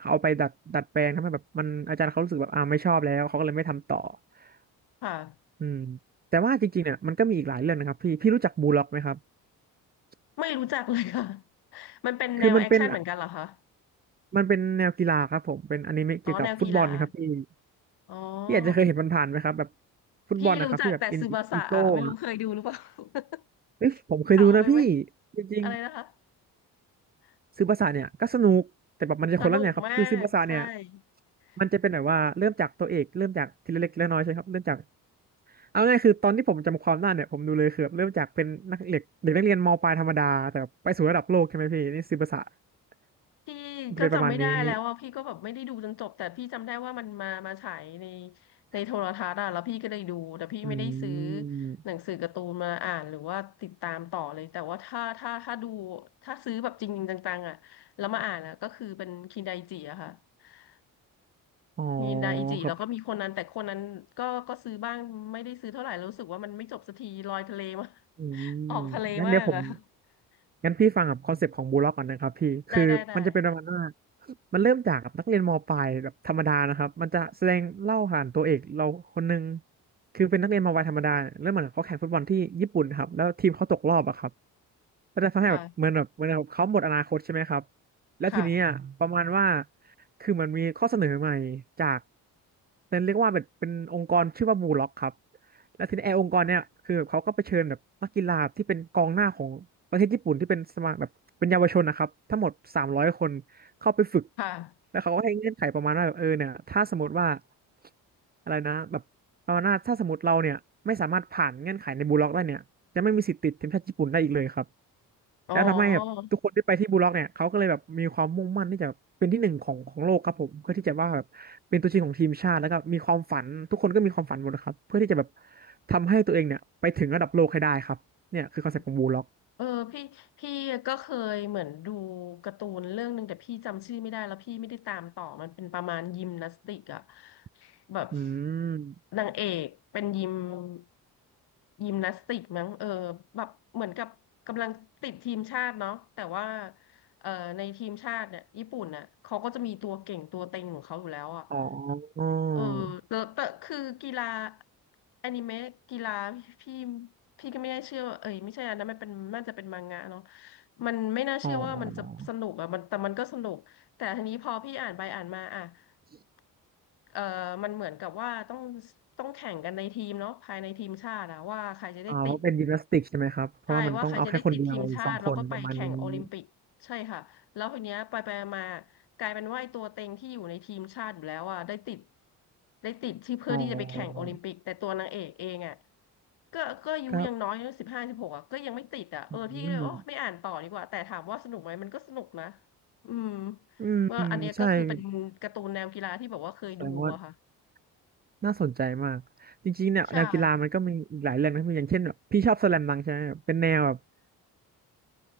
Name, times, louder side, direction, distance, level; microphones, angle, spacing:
voice 1, 0.0-4.2 5.6-6.0 6.3-9.2 12.4-13.0 14.3-17.4 18.5-19.7 20.3-21.2 21.7-22.1 23.8-25.0 25.3-25.8 27.6-28.7 29.0-30.7 31.6-34.8 35.7-42.4 43.9-44.7 50.6-51.8 61.8-62.6 68.2-69.7 70.6-73.9 74.5-79.6 80.1-84.3 85.2-87.6 88.2-89.6 90.2-92.0 92.9-95.1 95.8-97.8 98.2-99.6 99.9-101.1 101.4-104.2 104.9-107.4 108.5-109.0 109.5-110.6 110.9-112.6 113.0-114.6 115.5-116.0 116.7-118.9 119.2-125.3 125.6-128.0 128.3-129.2 138.1-138.9 151.5-152.9 161.4-162.1 172.1-176.2 183.5-184.3 187.1-187.3 189.5-190.0 193.8-195.0 196.8-197.1 198.4-204.0, right 6 dB, 25° right, 0.3 m, -26 dB
voice 2, 5.0-5.3 10.4-11.4 11.7-13.6 16.3-17.1 18.1-18.8 20.4-23.4 24.4-24.8 25.6-26.1 29.4-31.0 43.5-48.4 48.7-51.5 51.8-60.7 62.0-68.0 68.3-69.7 72.7-73.4 85.5-85.7 88.2-88.5 104.4-104.7 115.5-116.3 128.7-128.8 129.6-138.3 139.1-140.8 141.8-144.1 144.5-146.8 147.2-151.5 152.5-154.6 155.2-157.1 157.4-165.8 167.1-168.9 169.2-172.4 173.7-176.5 176.8-178.8 179.2-182.0 182.8-185.8 186.5-192.6 193.0-193.6 194.1-197.3 200.1-200.5, left 14 dB, 75° left, 1.6 m, -34 dB
supercardioid pair, 60°, 40 cm